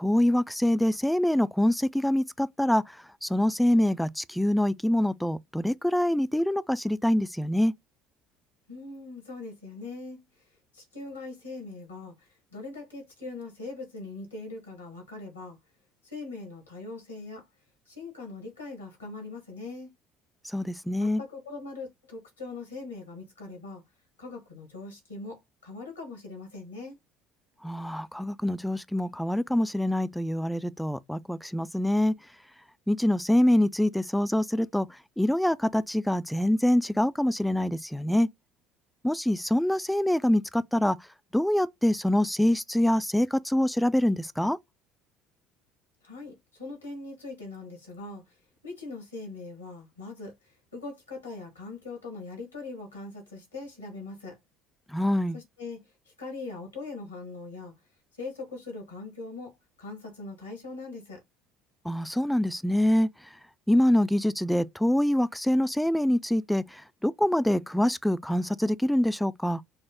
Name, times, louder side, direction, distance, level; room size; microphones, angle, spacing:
voice 1, 0.0-7.7 20.5-21.2 27.6-32.1 32.9-34.9 35.2-38.3 39.0-41.0 41.3-44.6 54.9-55.4 61.8-63.1 63.7-69.6, left 1 dB, 5° left, 0.4 m, -25 dB
voice 2, 8.7-10.2 10.7-15.6 16.0-17.5 17.8-19.9 21.0-23.8 24.2-27.0 46.0-48.3 48.6-54.4 55.3-55.9 56.2-57.7 58.2-59.5 59.8-61.2, left 3 dB, 90° left, 1.5 m, -41 dB
4.7 x 2.1 x 3.7 m
figure-of-eight pair, 60°, 0 cm